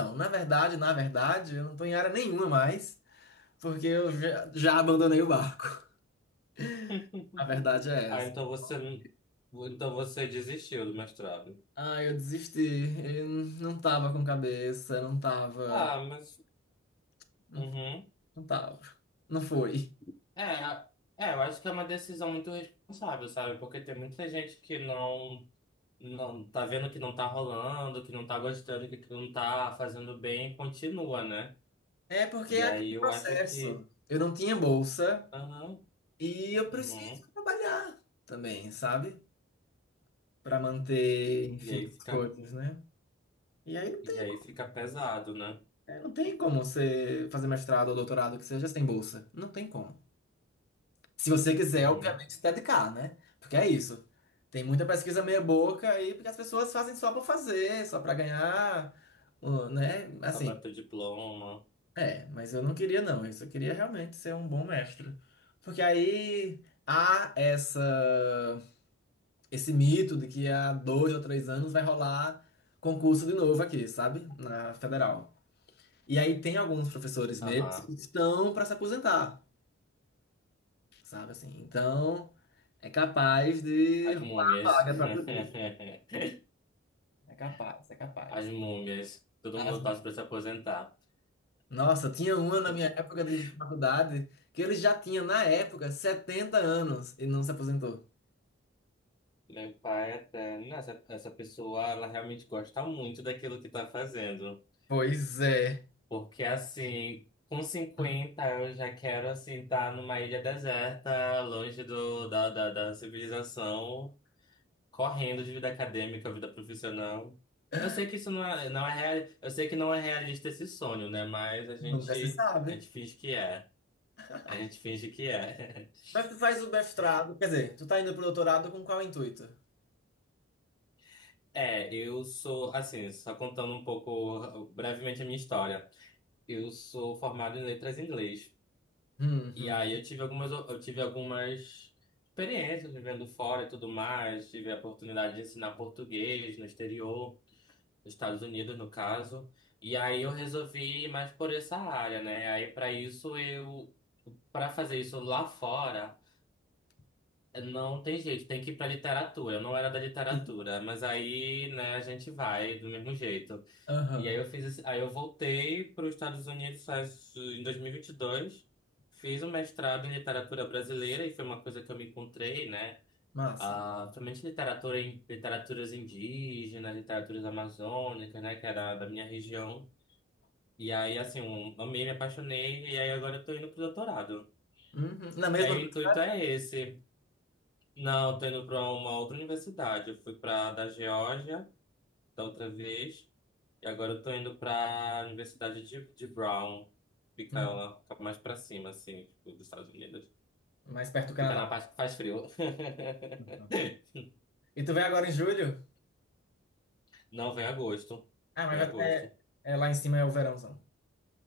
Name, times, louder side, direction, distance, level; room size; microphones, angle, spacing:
voice 1, 0.0-2.9 3.6-5.8 6.6-6.9 7.4-8.2 11.8-15.9 17.5-17.7 18.4-18.9 19.3-19.9 32.1-32.7 33.0-33.8 34.1-35.3 36.2-37.1 37.4-37.9 38.3-39.2 40.4-41.8 42.1-42.8 43.7-44.2 45.9-50.0 51.2-53.1 53.5-54.0 54.5-58.9 59.4-60.5 62.0-65.1 65.7-68.6 69.5-72.4 72.8-75.3 76.1-77.6 77.9-79.3 81.1-82.3 82.8-85.5 87.3-88.3 89.6-89.9 91.7-94.3 94.6-98.0 104.9-105.8 108.0-108.1 117.7-118.0 121.8-122.8 124.2-124.6 126.1-129.5 139.2-139.8 160.3-160.4 163.9-164.4 173.3-173.6 184.9-185.8 186.0-186.2 197.5-197.7 200.9-201.7 203.6-203.7 204.8-205.8 208.6-209.2 209.6-210.8, left 3 dB, 50° left, 0.8 m, -30 dB
voice 2, 6.9-7.4 8.1-9.0 9.5-11.6 15.7-16.3 17.5-18.1 20.4-20.9 21.2-25.4 26.0-31.5 32.5-33.7 35.3-35.8 36.9-37.2 41.6-42.2 44.0-45.6 51.7-52.2 60.3-61.6 77.4-77.8 84.0-86.4 87.4-87.6 88.3-89.2 89.4-90.9 92.7-92.8 93.3-93.5 99.5-104.6 106.1-107.2 107.5-114.1 114.9-117.4 117.8-122.4 122.7-123.7 124.5-126.2 127.0-127.2 131.0-136.1 136.5-138.5 139.6-141.9 142.4-147.3 148.1-149.4 149.8-153.9 154.3-156.1 157.5-163.9 164.2-168.6 169.2-173.0 173.6-179.9 180.8-184.5 184.8-184.9 185.6-187.0 188.0-191.7 192.4-193.2 193.8-196.9 197.4-200.2 201.4-204.3 207.1-208.2 208.7-209.1, left 2 dB, 20° left, 0.7 m, -36 dB
7.5 x 3.1 x 4.8 m
head